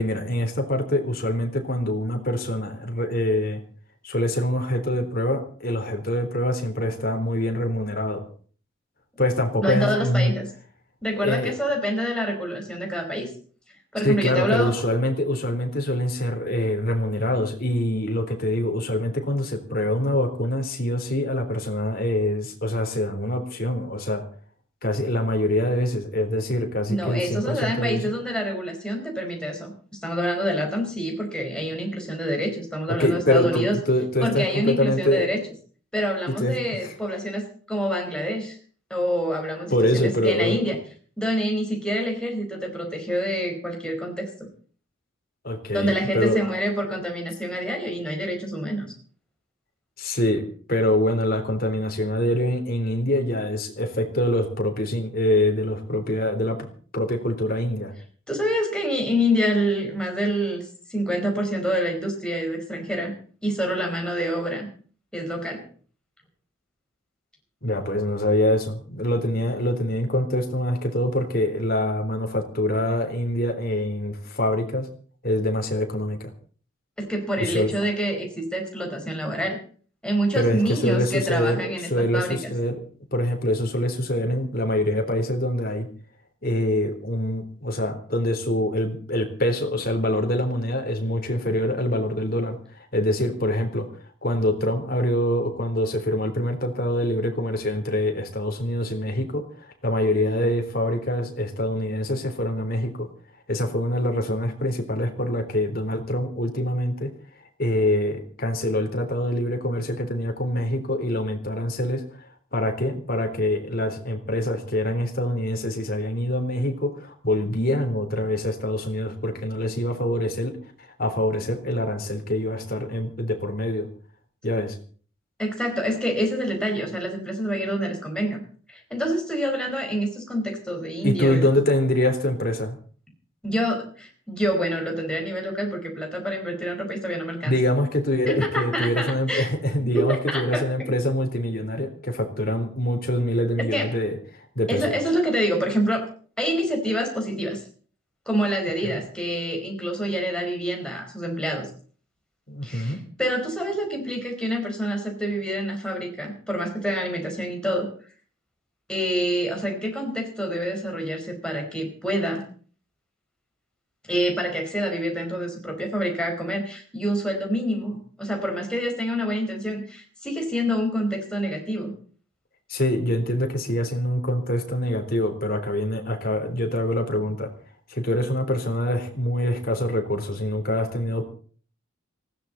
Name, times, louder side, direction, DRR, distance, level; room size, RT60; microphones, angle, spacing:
voice 1, 0.0-3.6 4.0-8.2 9.2-10.3 11.2-11.5 14.0-24.2 24.8-28.1 32.9-35.3 36.4-36.9 39.7-40.6 45.4-46.4 50.0-56.6 56.9-57.9 67.6-74.9 75.2-76.3 77.4-77.7 80.3-82.7 83.1-85.9 86.4-92.6 92.9-93.9 94.2-103.1 103.5-107.1 107.6-112.0 112.5-120.5 121.0-123.9 124.4-124.8 131.0-132.8 137.4-144.9 148.8-149.0 152.5-153.0 172.7-177.5 177.9-181.2, left 1 dB, 45° left, 5 dB, 3.7 m, -25 dB
voice 2, 9.6-10.5 11.0-13.3 13.9-14.7 26.9-29.7 30.0-33.8 34.2-35.4 35.9-38.6 38.9-40.8 41.2-44.3 45.7-48.9 58.3-60.6 60.9-63.1 63.4-64.7 65.1-65.7 77.0-79.6 80.0-82.5 125.4-128.4 128.7-131.5 133.4-137.5 138.3-139.5 139.8-140.9 143.7-143.9 144.7-146.1 146.4-147.6 148.3-151.7 152.6-157.9 158.9-162.4 164.1-171.9, equal, 5° left, 1 dB, 4.6 m, -27 dB
19.5 x 16.5 x 4.2 m, 0.43 s
head